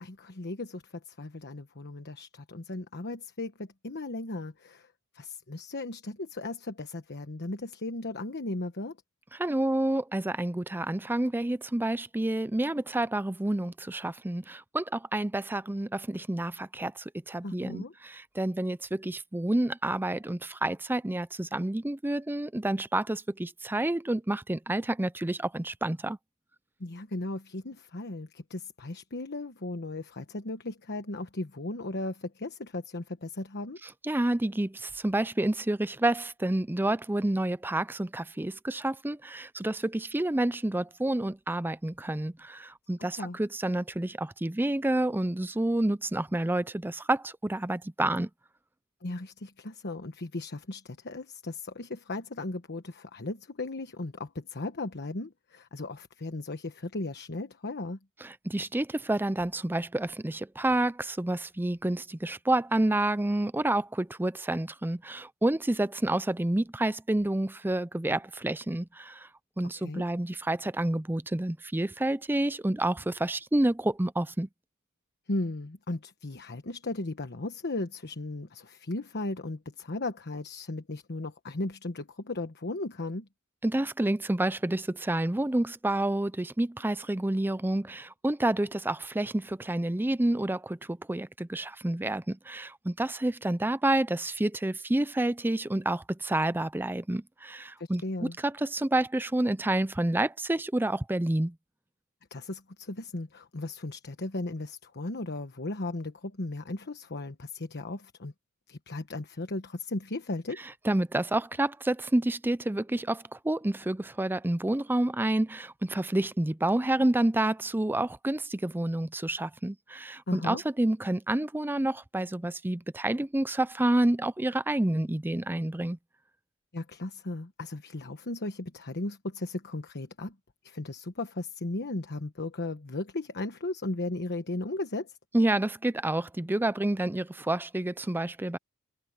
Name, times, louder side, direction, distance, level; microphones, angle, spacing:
voice 1, 0.0-4.9 5.1-9.0 17.4-17.9 26.8-33.8 43.0-43.4 49.0-58.0 69.8-70.1 75.3-83.3 97.8-98.3 102.3-108.3 108.7-110.6 120.3-120.6 126.7-130.3 130.6-135.2, left 2 dB, 50° left, 1.2 m, -36 dB
voice 2, 9.3-26.2 33.8-48.3 58.2-69.3 69.6-74.5 83.6-101.6 110.8-126.0 135.3-138.6, right 1 dB, 10° right, 0.5 m, -29 dB
head